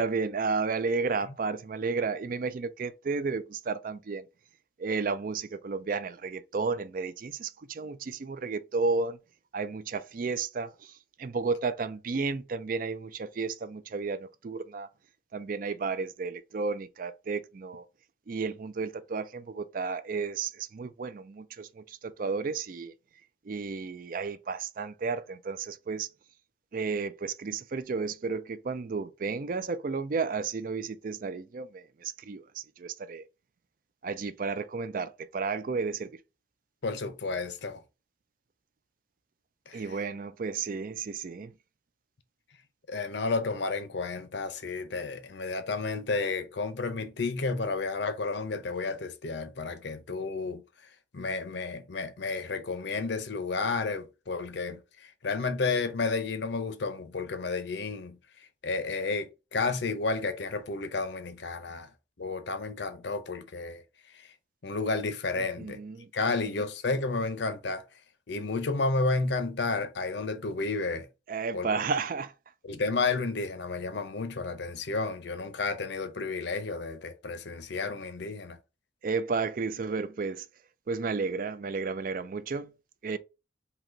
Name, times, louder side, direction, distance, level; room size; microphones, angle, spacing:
voice 1, 0.0-4.3 4.8-9.2 9.5-14.9 15.3-17.9 18.3-22.9 23.4-26.1 26.7-33.2 34.0-36.2 39.7-41.5 65.4-66.6 71.3-72.3 79.0-80.5 80.9-82.7 83.0-83.2, right 4 dB, 45° right, 0.4 m, -32 dB
voice 2, 36.8-37.8 39.7-39.8 42.9-50.6 51.1-58.2 58.6-61.9 62.2-63.8 64.6-65.8 66.1-67.8 68.3-71.1 71.5-71.7 72.6-78.6, left 3 dB, 65° left, 0.7 m, -31 dB
3.9 x 2.9 x 4.4 m
head